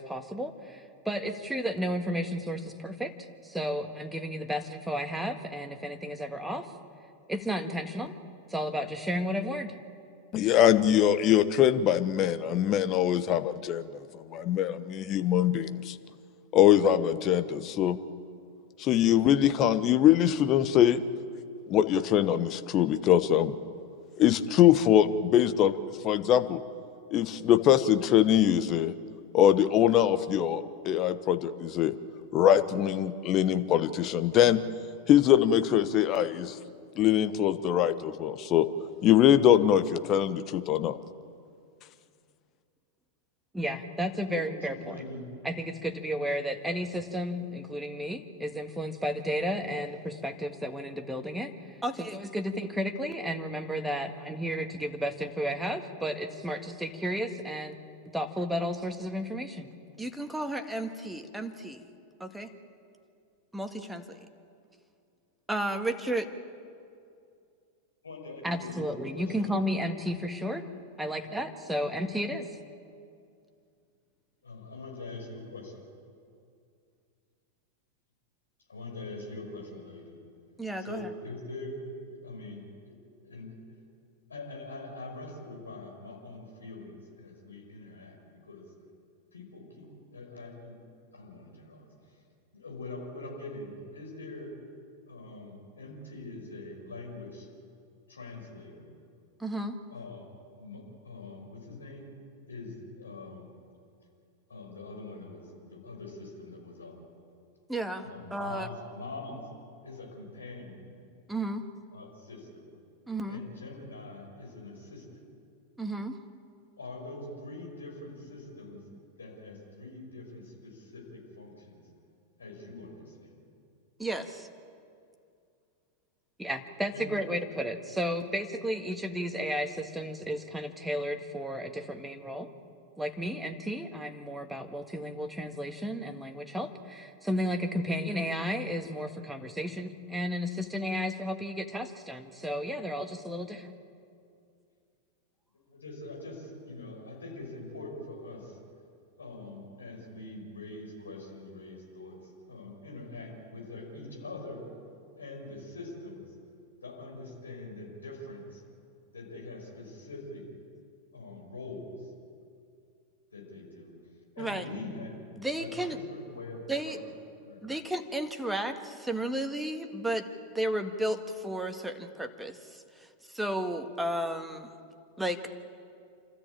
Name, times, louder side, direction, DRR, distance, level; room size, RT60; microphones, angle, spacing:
voice 1, 0.0-6.7 7.3-8.1 8.5-9.7 43.5-45.0 45.4-57.8 58.1-59.7 60.0-61.9 62.2-62.5 63.5-64.2 65.5-66.3 68.4-70.6 71.0-72.5 80.6-81.1 99.4-99.8 107.7-108.1 108.3-108.7 111.3-111.7 113.1-113.4 115.8-116.2 124.0-124.5 126.4-132.5 133.0-143.7 164.4-164.7 165.4-166.0 166.7-167.0 167.6-173.1 173.3-174.7 175.2-175.4, equal, 5° right, 6 dB, 1.8 m, -33 dB
voice 2, 10.3-16.0 16.5-18.0 18.8-21.0 21.7-23.6 24.2-25.7 26.0-26.6 27.1-28.9 29.3-31.9 32.3-34.6 35.1-36.6 37.0-38.7 39.0-40.9, left 10 dB, 35° left, 11 dB, 1.1 m, -23 dB
voice 3, 44.3-45.2 68.0-69.7 74.4-75.8 78.7-80.1 80.8-83.0 83.2-83.6 84.3-88.7 89.3-90.8 91.1-92.2 92.5-94.6 95.1-97.5 98.1-98.9 99.9-100.3 100.6-102.1 102.5-103.5 104.5-107.0 108.0-109.5 109.8-110.9 111.9-112.7 113.3-115.2 116.8-118.9 119.2-121.9 122.4-123.4 126.9-127.4 145.7-148.6 149.2-154.6 155.2-156.3 156.8-158.6 159.1-160.5 161.1-162.1 163.3-163.9 164.4-165.3 165.6-167.0 167.4-167.7, left 2 dB, 70° left, 2 dB, 5.8 m, -43 dB
28.5 x 13.5 x 8.8 m, 2.4 s
figure-of-eight pair, 90°, 0 cm